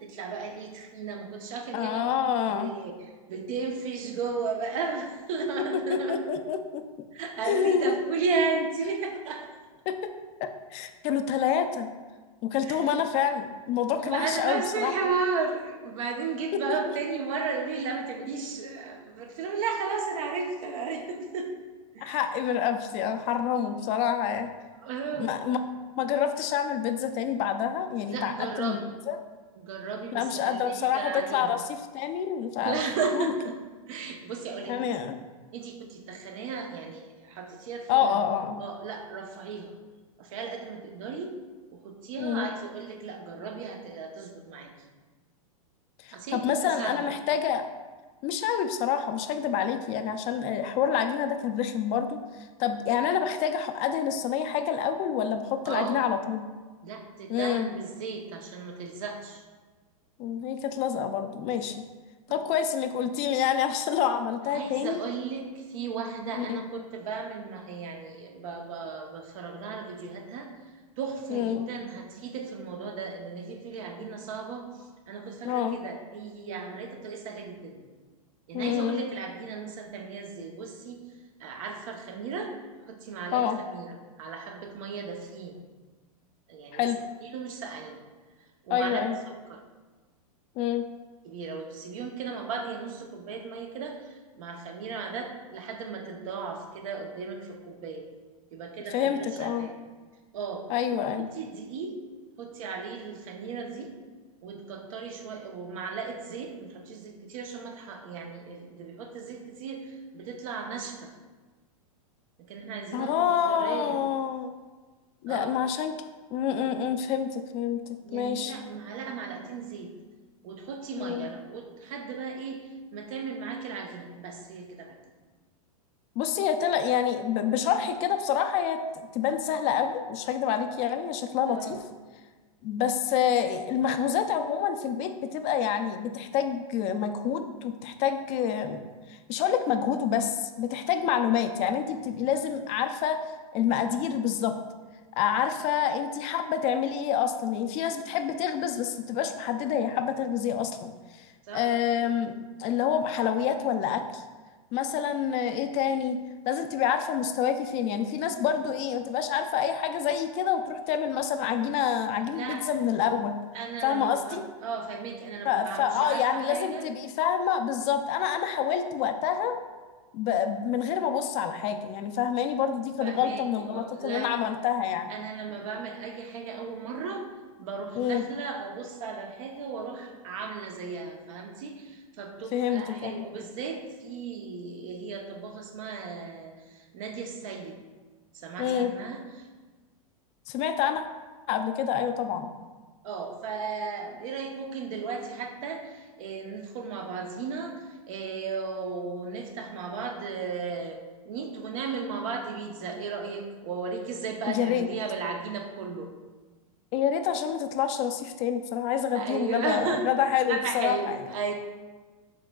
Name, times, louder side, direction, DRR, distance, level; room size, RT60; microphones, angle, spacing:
voice 1, 0.0-2.1 2.5-6.3 7.1-9.5 12.6-12.9 14.0-21.5 21.9-22.2 24.8-25.3 28.1-28.9 29.6-31.5 32.6-33.6 33.9-35.0 35.5-38.2 38.6-39.7 40.2-41.4 41.7-44.7 46.1-47.1 55.7-56.1 56.8-59.5 62.3-62.4 64.5-70.5 71.0-74.7 75.1-77.8 78.5-81.0 81.4-82.5 82.9-85.6 86.5-86.8 87.2-88.0 88.6-89.0 89.3-89.6 91.2-98.1 98.5-99.7 100.3-100.6 101.3-102.0 102.4-103.9 104.4-111.1 112.4-114.0 115.3-115.5 118.1-119.9 120.4-125.0 131.5-131.8 151.5-151.7 162.3-162.6 163.5-166.9 173.0-174.3 175.1-177.2 177.6-187.8 188.3-189.5 193.0-201.0 201.2-206.1 209.1-210.1 210.4-211.5, right 5 dB, 65° right, 3 dB, 0.8 m, -35 dB
voice 2, 1.7-2.7 5.7-6.8 7.4-8.0 9.9-10.1 10.4-11.9 12.4-15.1 16.5-16.9 22.0-24.5 25.2-25.6 26.0-28.8 29.1-29.2 30.1-32.8 33.1-33.3 34.7-35.2 37.9-38.6 42.2-42.5 46.0-47.7 48.2-52.2 52.6-56.5 57.3-57.7 60.2-61.8 62.3-65.0 66.3-66.6 71.3-71.7 75.4-75.8 78.5-79.0 83.3-83.6 86.7-87.0 88.7-89.2 90.6-90.8 98.9-99.7 100.7-101.3 112.9-114.5 115.2-115.9 116.3-117.8 118.1-118.6 121.0-121.3 126.2-131.8 132.6-138.8 139.1-143.2 143.5-144.5 145.2-150.9 151.5-152.3 152.6-154.2 154.7-156.2 156.5-163.3 163.8-164.4 165.4-169.6 170.1-175.1 178.0-178.2 182.5-183.3 188.6-188.9 190.5-191.0 191.5-192.5 204.5-204.9 206.9-211.2, left 9 dB, 35° left, 8 dB, 0.4 m, -27 dB
6.1 x 3.8 x 2.2 m, 1.3 s
hypercardioid pair, 130°, 19 cm